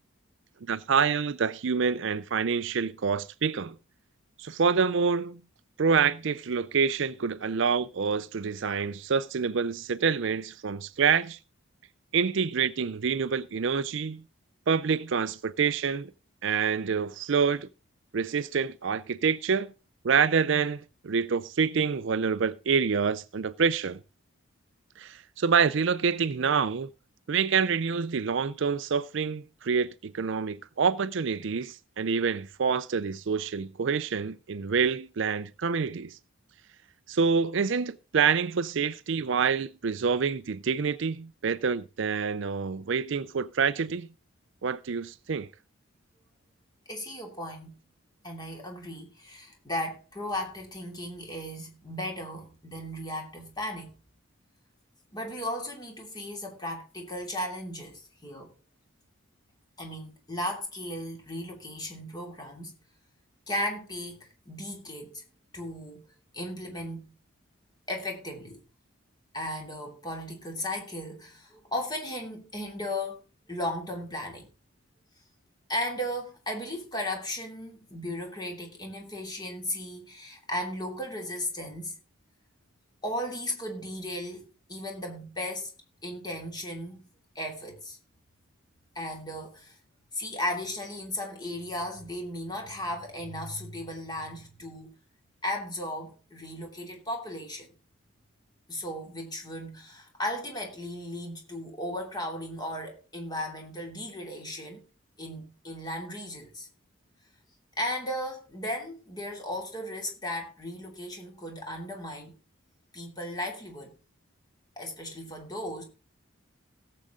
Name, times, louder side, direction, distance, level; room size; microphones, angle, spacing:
voice 1, 0.7-3.8 4.4-5.4 5.8-11.4 12.1-14.2 14.7-16.1 16.4-17.7 18.1-19.7 20.0-24.0 25.0-26.9 27.3-36.2 37.1-44.1 44.6-45.5, right 6 dB, 60° right, 0.5 m, -27 dB
voice 2, 46.9-47.7 48.2-53.9 55.1-58.5 59.8-62.7 63.5-65.2 65.5-66.0 66.3-67.1 67.9-68.6 69.3-73.2 73.5-74.5 75.7-81.9 83.0-85.7 86.0-87.1 87.3-88.0 88.9-89.8 90.1-94.9 95.4-97.7 98.7-104.8 105.2-106.7 107.8-112.3 112.9-114.0 114.8-115.8, left 1 dB, 20° left, 2.8 m, -36 dB
17.0 x 7.7 x 3.7 m
head